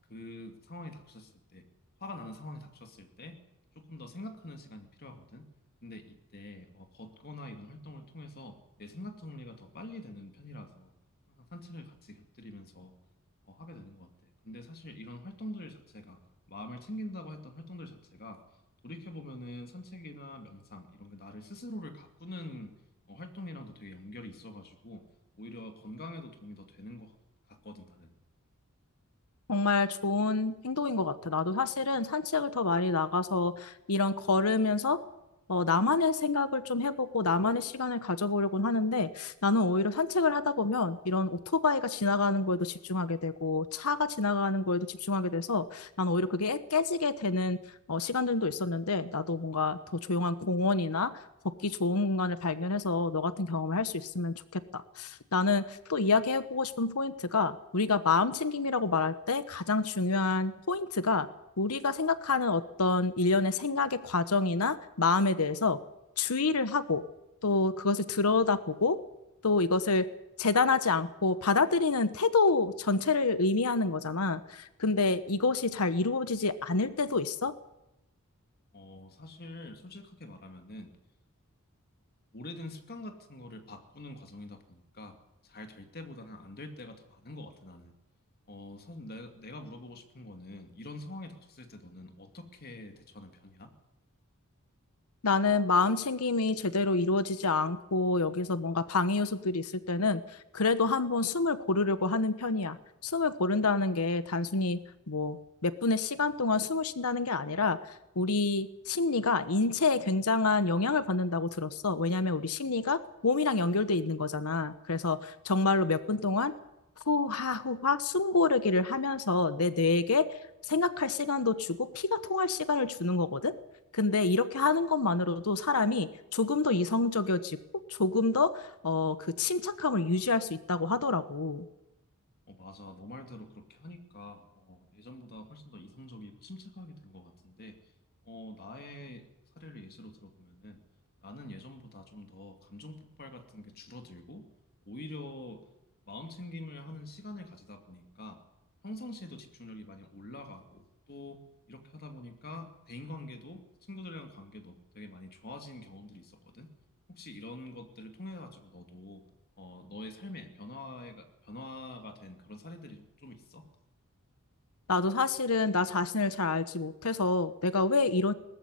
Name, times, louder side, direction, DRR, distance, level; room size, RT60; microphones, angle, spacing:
voice 1, 0.1-1.6 2.0-3.4 3.7-5.5 5.8-10.9 11.3-12.9 13.5-16.2 16.5-18.4 18.8-22.7 23.1-25.0 25.4-27.2 27.5-28.1 78.7-80.9 82.3-85.2 85.4-88.0 88.5-93.7 132.5-137.8 138.2-139.3 139.6-140.8 141.2-144.4 144.9-145.6 146.1-148.4 148.8-151.4 151.7-156.7 157.1-159.2 159.6-163.7, left 1 dB, 45° left, 7 dB, 2.5 m, -45 dB
voice 2, 29.5-35.0 35.5-47.6 47.9-51.1 51.6-61.3 61.6-65.8 66.2-67.0 67.4-69.0 69.4-70.1 70.4-77.5 95.2-100.2 100.5-102.8 103.0-104.8 105.1-105.4 105.6-107.8 108.2-116.5 117.1-120.3 120.6-123.5 123.9-127.6 127.9-131.6 164.9-168.3, left 3 dB, 85° left, 14 dB, 1.1 m, -28 dB
19.0 x 14.0 x 9.8 m, 0.91 s
head